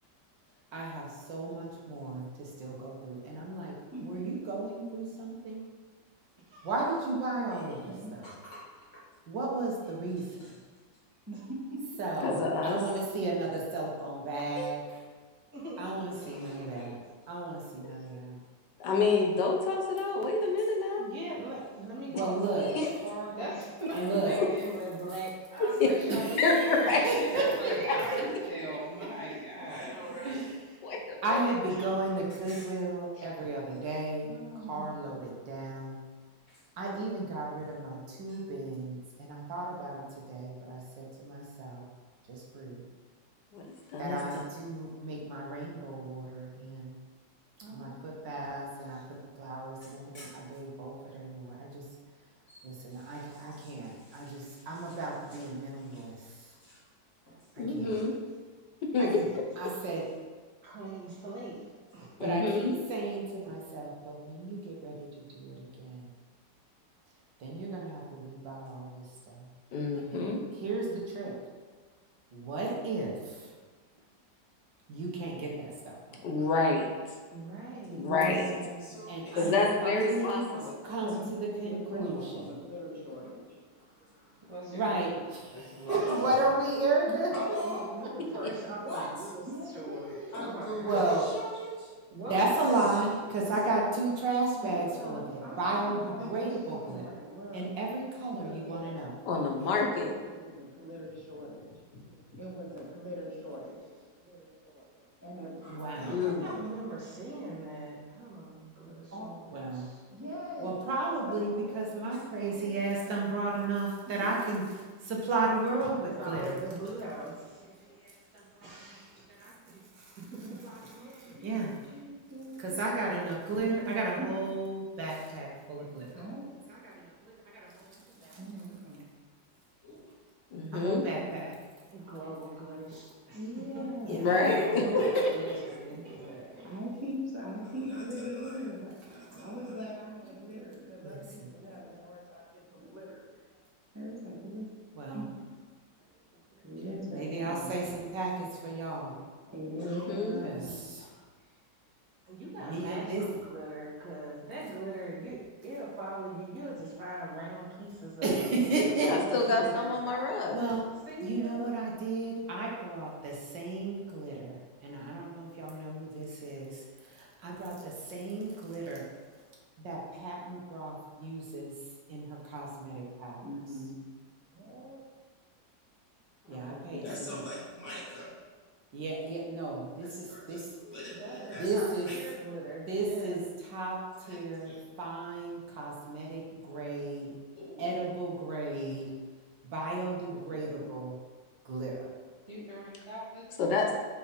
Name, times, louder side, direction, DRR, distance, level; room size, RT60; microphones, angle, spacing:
voice 1, 0.7-3.7 4.0-5.6 6.6-8.2 9.3-10.5 12.0-14.8 15.8-17.0 17.3-18.4 22.1-22.7 23.9-24.4 26.1-27.5 30.2-30.5 31.2-34.3 34.6-36.0 36.8-41.9 42.3-42.8 44.0-47.0 47.7-49.0 49.4-51.8 52.6-56.5 57.6-58.0 59.0-59.3 59.6-60.0 62.2-66.1 67.4-69.5 70.0-71.4 72.3-73.5 74.9-76.3 79.1-80.4 80.8-82.5 84.7-87.3 90.8-91.2 92.3-97.2 97.5-99.1 105.7-106.2 109.5-109.8 110.6-116.6 120.0-120.1 121.4-121.7 122.6-126.2 128.3-128.4 130.7-131.5 134.1-134.9 141.0-141.5 145.0-145.3 147.1-149.1 150.4-151.1 152.6-153.2 158.2-159.1 160.5-160.8 161.2-169.1 169.8-171.7 172.1-173.4 176.5-177.4 178.9-180.6 181.6-182.1 182.9-184.7 185.0-187.4 187.8-189.1 189.7-191.2 191.7-192.1, right 2 dB, 75° right, -2 dB, 1.9 m, -34 dB
voice 2, 6.5-7.0 8.5-8.6 9.7-9.8 11.3-11.5 12.9-13.0 15.5-15.9 16.5-16.9 21.0-25.4 25.7-26.4 26.8-28.3 28.6-29.4 29.8-30.5 31.7-32.1 34.2-34.9 47.6-48.0 48.9-49.0 49.8-49.9 55.3-55.5 59.1-59.6 60.6-61.6 61.9-62.5 63.5-63.6 70.9-71.3 77.3-78.1 82.9-83.4 83.7-83.8 84.0-84.1 85.9-86.4 88.3-91.6 92.1-92.9 97.3-98.2 102.0-102.2 103.6-104.8 106.1-110.4 113.6-113.7 116.1-119.8 120.1-122.0 125.7-125.9 126.7-128.8 131.9-133.9 134.9-136.8 137.7-137.8 139.0-141.0 141.6-142.1 142.8-142.9 143.5-143.6 146.1-146.6 147.8-148.3 148.6-149.5 149.8-150.1 150.7-151.2 152.3-158.7 159.0-160.3 161.1-161.7 174.5-175.0 177.2-177.6 181.1-183.4, right 2 dB, 55° right, -6 dB, 2.2 m, -43 dB
voice 3, 7.5-9.1 10.2-10.6 14.9-15.0 16.2-17.0 20.6-20.7 22.2-22.7 29.7-30.5 32.0-32.7 33.7-33.8 36.5-36.7 38.3-38.4 43.8-43.9 44.3-44.4 49.8-50.4 51.1-51.2 52.5-55.5 55.8-56.8 57.2-57.4 57.9-58.1 67.4-67.6 78.5-79.5 80.0-81.3 83.2-83.3 83.7-84.6 85.7-86.4 87.3-87.9 88.7-89.3 90.3-91.9 93.0-93.8 96.7-96.8 101.9-102.0 102.3-102.4 105.6-106.6 112.1-112.2 116.9-117.0 129.8-130.1 137.6-138.8 177.0-178.4 180.0-181.7 182.0-182.4 184.2-184.9 187.5-188.0 190.3-190.7 192.5-192.7, equal, 40° left, -7 dB, 2.3 m, -43 dB
voice 4, 11.3-11.8 77.9-78.9 81.0-83.4 87.1-88.8 89.5-90.6 94.6-97.7 98.3-99.0 99.3-99.9 100.2-101.7 102.4-103.8 105.2-105.7 109.1-109.3 110.1-110.7 111.3-111.8 112.4-113.1 114.1-114.5 120.4-120.6 120.9-122.7 123.6-123.9 124.2-124.3 126.1-126.5 128.3-129.1 131.2-131.5 133.3-134.2 134.8-135.0 136.6-138.9 139.3-143.2 143.9-144.7 145.1-145.3 146.6-147.9 149.5-150.8 159.5-159.7 173.4-174.0, equal, 10° right, -5 dB, 1.4 m, -41 dB
voice 5, 12.2-12.8 14.5-14.6 17.8-17.9 18.8-21.0 22.7-22.9 25.6-25.9 26.4-27.2 30.8-31.5 43.5-43.6 43.9-44.2 57.6-58.1 58.8-59.2 62.2-62.8 69.7-70.4 76.2-76.9 77.9-78.5 79.4-80.8 99.3-100.1 106.1-106.4 130.5-131.0 134.1-135.0 149.8-150.4 159.1-160.6 176.5-177.1 193.6-193.9, left 3 dB, 70° left, 1 dB, 1.4 m, -28 dB
voice 6, 23.3-24.7 25.5-29.9 84.5-85.2 85.5-86.0 96.2-96.3 134.2-134.7 135.0-135.6 192.5-193.9, equal, 25° right, -7 dB, 0.7 m, -38 dB
5.4 x 4.7 x 5.3 m, 1.4 s
omnidirectional pair, 2.0 m